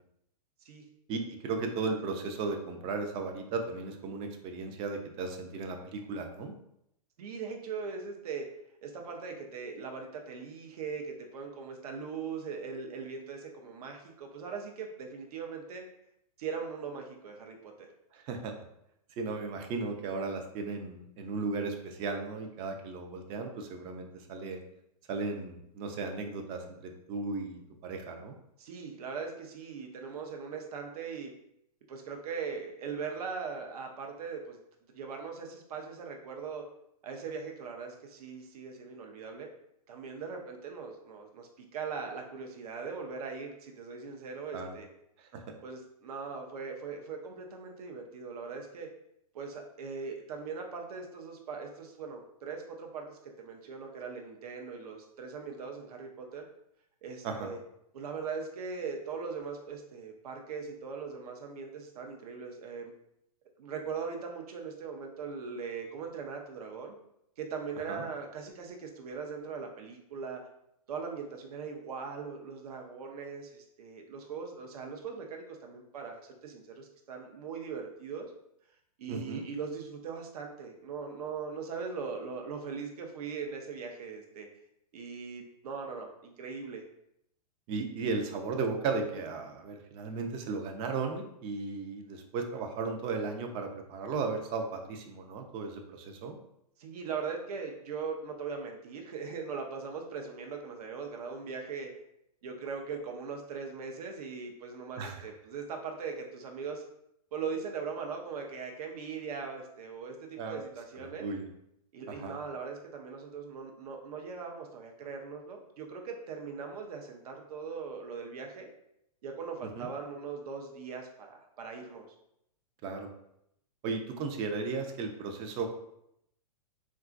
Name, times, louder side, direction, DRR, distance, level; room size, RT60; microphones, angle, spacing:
voice 1, 1.1-6.5 18.1-18.6 19.2-24.6 25.1-28.3 44.5-44.7 45.2-45.6 57.2-57.5 67.9-68.0 79.1-79.4 87.7-96.4 105.0-105.2 110.4-110.6 111.0-111.5 112.1-112.4 119.8-119.9 122.8-123.1 123.8-125.7, right 4 dB, 25° right, 4 dB, 0.4 m, -35 dB
voice 2, 7.2-8.5 8.8-15.8 16.4-17.9 28.6-31.3 31.9-34.6 34.9-36.6 37.0-39.5 39.9-44.9 45.6-48.9 49.3-56.5 57.0-57.6 57.9-62.9 63.6-66.9 67.4-70.4 70.9-78.3 79.0-84.5 84.9-86.8 96.8-101.9 102.4-106.8 107.3-110.2 110.5-111.3 111.9-118.7 119.2-122.0, right 5 dB, 70° right, 3 dB, 0.6 m, -40 dB
3.7 x 2.3 x 2.4 m, 0.77 s
hypercardioid pair, 135°, 20 cm